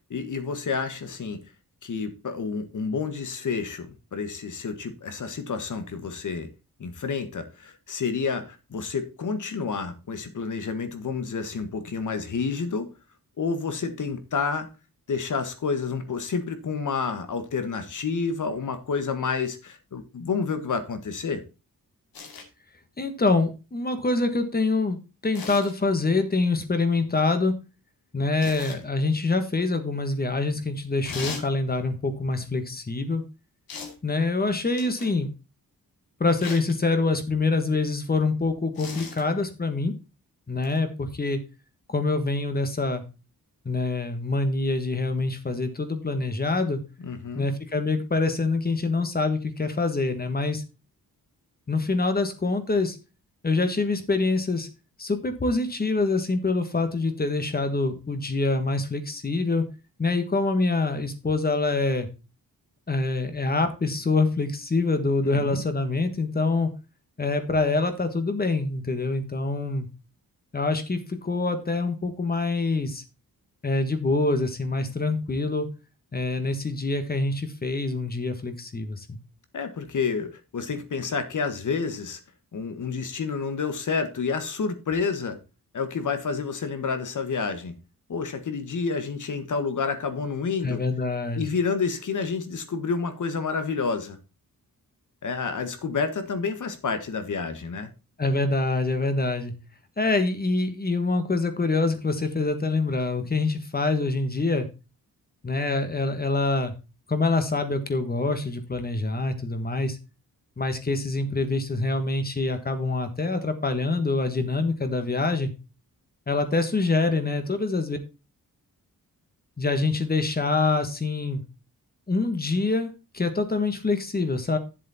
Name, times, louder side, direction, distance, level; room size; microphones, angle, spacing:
voice 1, 0.1-1.4 1.8-6.5 6.8-12.9 13.4-14.7 15.1-21.4 47.0-47.5 65.2-65.6 79.5-82.2 82.5-85.4 85.7-87.8 88.1-90.8 91.4-94.2 95.2-97.9, left 5 dB, 55° left, 1.5 m, -29 dB
sound 1, 22.1-22.5 25.3-25.8 28.4-28.8 31.0-31.5 33.7-34.0 34.8-35.2 36.4-36.7 38.7-39.2 40.6-40.8, left 4 dB, 80° left, 2.6 m, -37 dB
voice 2, 23.0-25.0 25.2-27.6 28.1-33.2 34.0-35.3 36.2-39.9 40.5-41.4 41.9-43.0 43.6-46.8 47.3-50.6 51.7-53.0 53.4-54.7 55.0-59.6 60.0-62.1 62.9-66.7 67.2-69.9 70.5-73.0 73.6-75.7 76.1-79.2 90.6-91.5 98.2-99.5 100.0-104.7 105.4-106.7 107.1-110.0 110.6-115.5 116.3-118.0 119.6-121.4 122.1-124.6, left 3 dB, 25° left, 1.5 m, -25 dB
10.5 x 7.5 x 4.2 m
wide cardioid pair, 150°, 35 cm